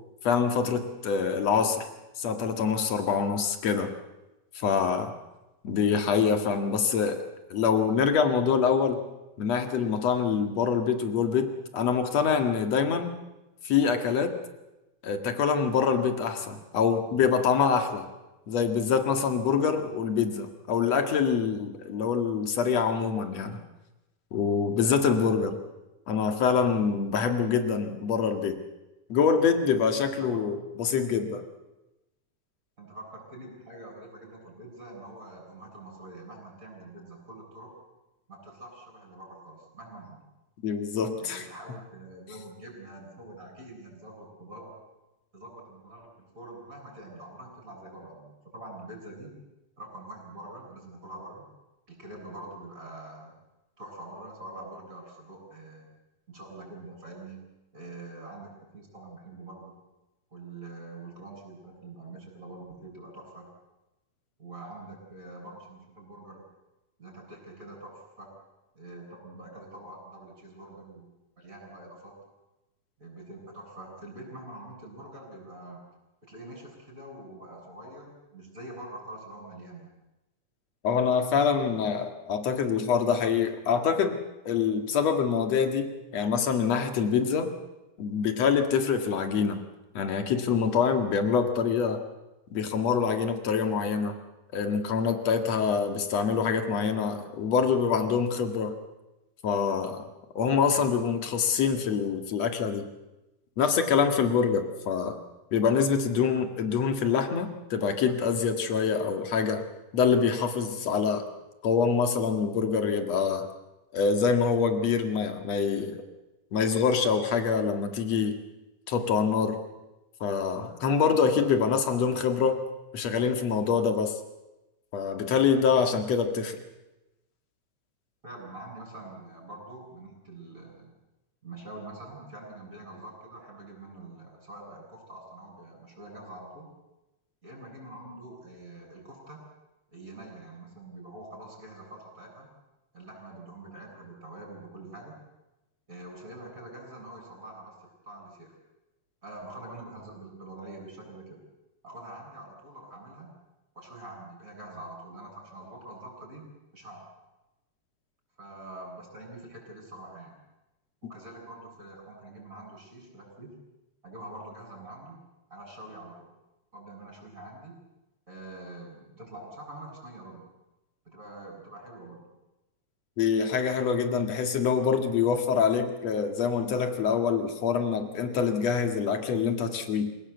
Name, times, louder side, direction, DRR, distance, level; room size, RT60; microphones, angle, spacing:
voice 1, 0.2-1.9 2.2-3.9 4.5-5.1 5.6-7.2 7.5-9.0 9.4-13.2 13.6-14.4 15.0-18.1 18.5-23.6 24.3-25.6 26.1-28.6 29.1-31.4 40.6-41.4 80.8-84.2 84.5-87.5 88.0-89.6 89.9-92.0 92.5-94.2 94.5-98.7 99.4-100.1 100.4-102.9 103.6-105.2 105.5-109.6 109.9-111.2 111.6-113.5 113.9-116.0 116.5-118.3 118.9-119.6 120.2-122.6 122.9-124.2 124.9-126.6 173.2-180.2, left 6 dB, 60° left, 6 dB, 2.9 m, -25 dB
voice 2, 32.8-37.8 38.3-40.2 41.1-44.7 45.3-49.3 49.8-51.5 51.9-53.3 53.8-55.9 56.3-57.5 57.7-59.8 60.3-63.5 64.4-66.5 67.0-68.3 68.7-71.1 71.4-72.1 73.0-75.9 76.2-79.9 81.5-81.8 128.2-130.9 131.4-136.7 137.4-139.4 139.9-142.5 142.9-145.2 145.9-148.5 149.2-151.4 151.8-153.4 153.7-156.4 156.7-157.1 158.4-160.4 161.0-163.6 164.0-165.2 165.5-166.3 166.7-167.8 168.3-170.5 171.0-172.3, right 2 dB, 25° right, 0 dB, 8.1 m, -45 dB
27.5 x 17.5 x 8.1 m, 1.0 s
omnidirectional pair, 3.5 m